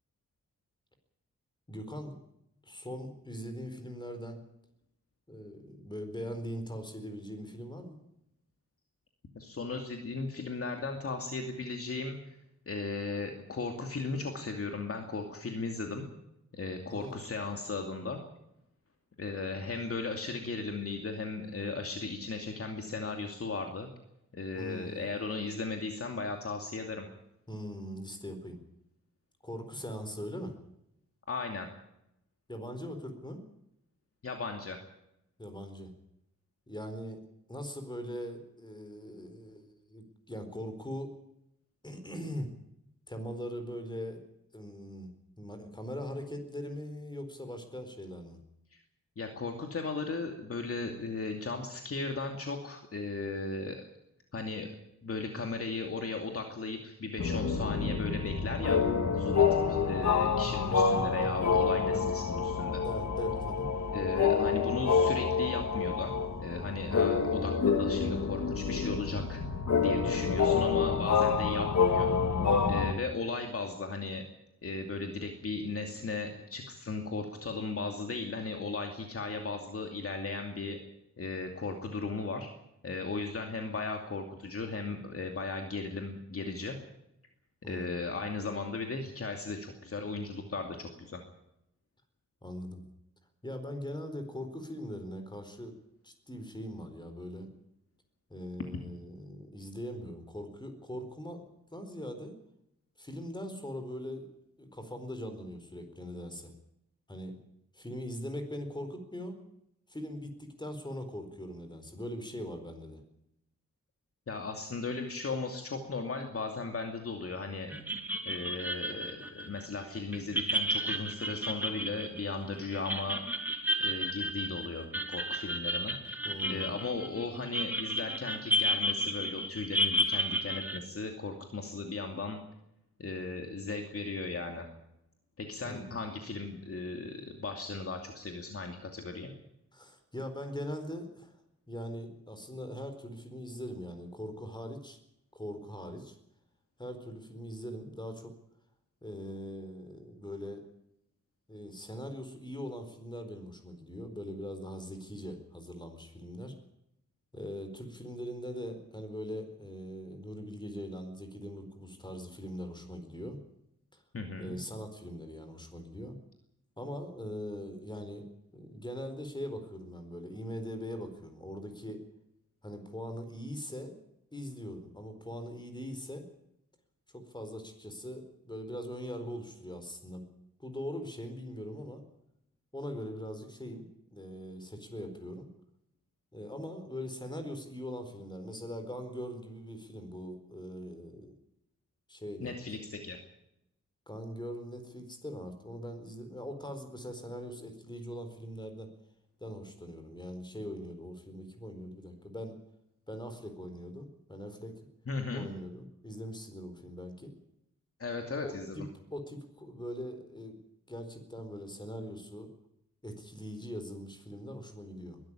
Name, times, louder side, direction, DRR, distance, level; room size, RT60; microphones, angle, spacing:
voice 1, 1.7-2.2 2.6-4.4 5.3-8.0 16.9-17.2 24.5-25.0 27.5-28.6 29.4-30.5 32.5-33.4 35.4-35.9 36.7-37.2 37.5-41.1 41.8-42.5 43.1-44.2 44.5-45.1 45.4-48.4 61.9-62.0 62.8-63.7 87.6-88.0 92.4-92.8 93.4-95.8 96.0-97.5 98.3-102.3 103.0-104.3 104.6-106.5 107.1-107.4 107.7-109.4 109.9-113.0 126.2-126.7 135.6-136.0 139.7-141.4 141.7-145.0 145.3-146.2 146.8-148.3 149.0-150.6 151.5-156.5 157.3-163.4 163.9-164.0 164.4-166.2 166.8-168.2 168.5-172.0 172.6-174.0 174.3-176.3 177.1-180.3 180.6-182.0 182.7-183.8 184.1-185.5 186.3-191.3 192.1-192.5 194.1-198.9 199.4-202.6 203.1-204.7 205.3-207.3 208.4-210.6 210.9-212.5 213.0-215.2, equal, 15° left, 8 dB, 4.3 m, -41 dB
voice 2, 9.3-12.4 12.7-16.1 16.5-18.2 19.2-23.9 24.3-27.1 31.3-31.7 34.2-34.8 48.7-48.8 49.2-53.8 54.3-54.7 55.0-58.8 59.1-62.8 63.9-66.1 66.4-69.4 69.8-72.1 72.7-74.2 74.6-80.8 81.2-82.5 82.8-86.8 87.7-91.2 114.3-117.7 118.3-123.2 123.8-125.9 126.5-132.4 133.0-134.7 135.4-139.3 164.1-164.6 192.4-193.2 205.1-205.5 208.0-208.9, left 3 dB, 50° left, 4 dB, 2.6 m, -36 dB
sound 1, 57.2-72.9, left 6 dB, 65° left, 1.9 m, -28 dB
sound 2, 117.7-130.8, equal, 5° right, 2.4 m, -32 dB
22.0 x 13.0 x 10.0 m, 0.80 s
wide cardioid pair, 110°, 29 cm